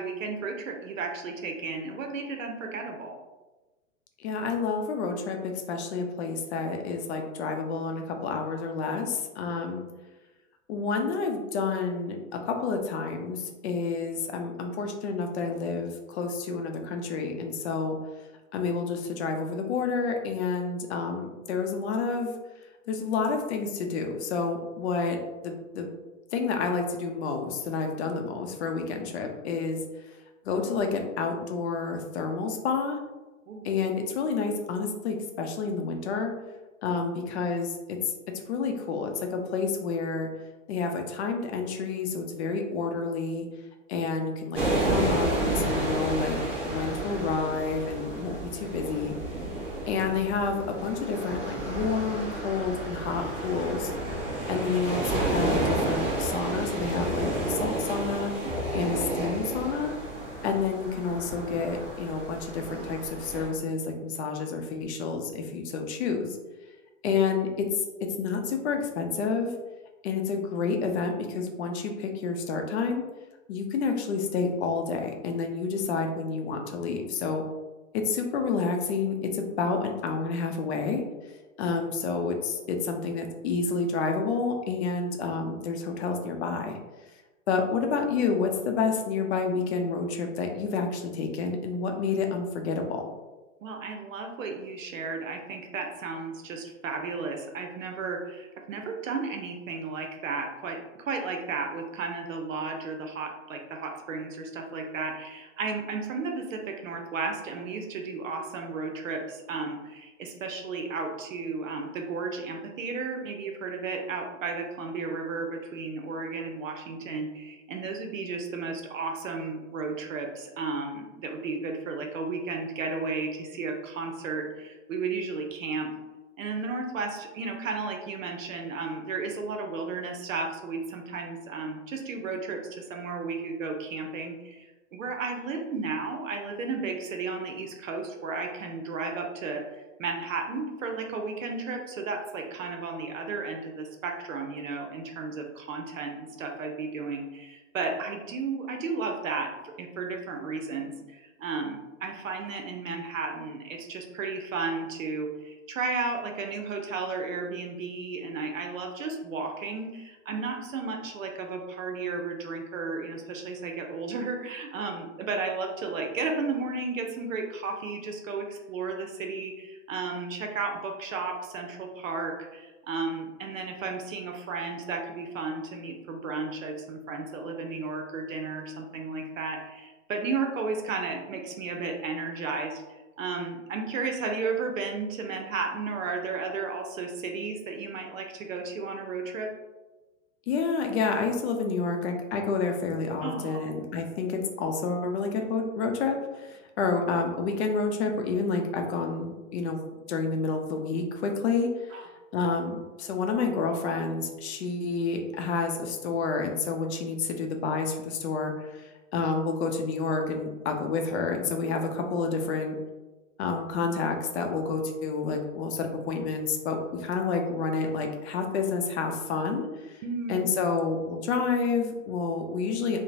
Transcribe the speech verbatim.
weekend road trip you've actually taken and what made it unforgettable? Yeah, I love a road trip, especially a place that is like drivable in a couple hours or less. Um, one that I've done a couple of times is I'm, I'm fortunate enough that I live close to another country, and so I'm able just to drive over the border. And um, there's a lot of there's a lot of things to do. So what the the thing that I like to do most, and I've done the most for a weekend trip, is go to like an outdoor thermal spa. And it's really nice, honestly, especially in the winter, um, because it's it's really cool. It's like a place where they have a timed entry, so it's very orderly, and you can like get on bikes and go like run for a ride, and you won't be too busy. And they have a bunch of different like warm, cold, and hot pools. And then you also have different saunas. So they have like a salt sauna and a steam sauna. And then you can also get, you know, a bunch of different types of services like massages or facials if you so choose. And it's it's not super expensive, and it's a great event because once you pick your start time, you can actually stay all day and then you decide when you want to leave. So it's super relaxing. It's about an hour and a half away. Um, so it's it's something that's easily drivable, and um, there's hotels nearby. But what about you? What's the best nearby weekend road trip that you've actually taken, and what made it unforgettable? Well, I love what you shared. I think that sounds just fabulous. I've never I've never done anything like that, quite quite like that with kind of the lodge or the hot like the hot springs or stuff like that. I'm I'm from the Pacific Northwest and we used to do awesome road trips, um, especially out to um, the Gorge Amphitheater. Maybe you've heard of it out by the Columbia River between Oregon and Washington. And those would be just the most awesome road trips um, that would be good for like a weekend getaway to see a concert. We would usually camp. And in the Northwest, you know, kind of like you mentioned, um, there is a lot of wilderness stuff. So we'd sometimes um, just do road trips to somewhere where we could go camping. Where I live now, I live in a big city on the East Coast where I can drive up to Manhattan for like a weekend trip. So that's like kind of on the other end of the spectrum, you know, in terms of content and stuff I'd be doing. But I do, I do love that for, for different reasons. Um, I find that in Manhattan, it's just pretty fun to try out like a new hotel or Airbnb. And I, I love just walking. I'm not so much like of a partier or a drinker, you know, especially as I get older. Um, but I love to like get up in the morning, get some great coffee, just go explore the city, um, check out bookshops, Central Park. Um, and then if I'm seeing a friend, that could be fun to meet for brunch. I have some friends that live in New York or dinner or something like that. But New York always kind of makes me a bit energized. Um, I'm curious, have you ever been to Manhattan, or are there other also cities that you might like to go to on a road trip? Yeah, yeah. I used to live in New York. I, I go there fairly often, Oh, and I think it's also a really good road, road trip or um, a weekend road trip, or even like I've gone, you know, during the middle of the week quickly. Um, so one of my girlfriends, she has a store, and so when she needs to do the buys for the store, um, we'll go to New York and I'll go with her. And so we have a couple of different um, contacts that we'll go to, like we'll set up appointments, but we kind of like run it like half business, half fun. And mm, so we'll drive. We'll we usually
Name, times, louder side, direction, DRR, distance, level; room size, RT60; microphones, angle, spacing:
voice 1, 0.0-3.2 33.5-33.7 93.6-125.9 126.4-149.5 149.8-182.8 183.2-189.5 193.2-193.6 201.9-202.0 220.0-220.6, right 4 dB, 80° right, 3 dB, 0.7 m, -33 dB
voice 2, 4.2-9.9 10.7-18.0 18.5-22.3 22.9-25.2 25.4-25.9 26.3-29.8 30.4-33.0 33.6-36.3 36.8-38.1 38.5-40.3 40.7-43.5 43.9-46.4 46.6-49.1 49.9-53.9 54.5-58.3 58.7-59.9 60.4-66.4 67.0-69.5 70.0-73.0 73.5-77.4 77.9-81.0 81.6-86.8 87.5-93.1 190.5-199.8 200.1-201.7 202.3-212.8 213.4-220.0 220.3-223.0, left 4 dB, 60° left, 4 dB, 0.6 m, -29 dB
sound 1, 44.5-63.5, right 1 dB, 15° right, 0.9 m, -31 dB
3.1 x 2.1 x 2.5 m, 1.1 s
hypercardioid pair, 115°, 39 cm